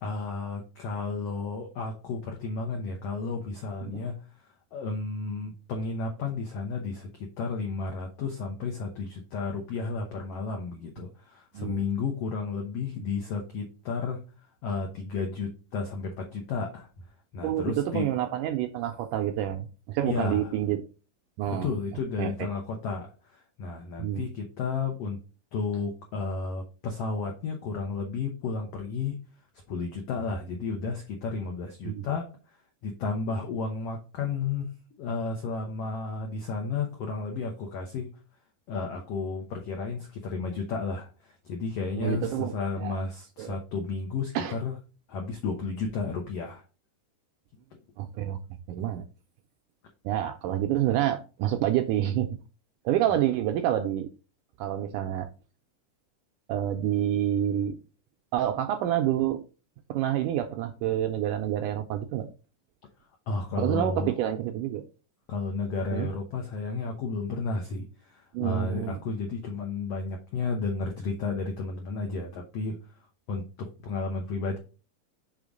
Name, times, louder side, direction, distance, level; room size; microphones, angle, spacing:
voice 1, 0.0-4.2 4.7-14.2 14.6-16.9 17.3-18.0 20.1-20.5 21.5-25.2 25.5-29.2 29.7-32.3 32.8-34.7 35.0-38.1 38.7-44.7 45.1-46.6 63.3-64.1 65.3-72.8 73.3-74.6, left 4 dB, 85° left, 1.3 m, -32 dB
voice 2, 17.4-20.8 21.4-21.7 22.2-22.3 24.0-24.2 31.8-32.1 42.0-43.0 43.4-43.6 44.3-44.6 48.0-48.4 48.7-49.0 50.0-52.4 52.8-54.1 54.6-55.3 56.5-57.8 58.3-59.4 59.9-62.3 63.6-64.9 65.9-66.1 68.3-69.0, right 12 dB, 80° right, 1.8 m, -28 dB
5.6 x 3.5 x 5.1 m
omnidirectional pair, 4.0 m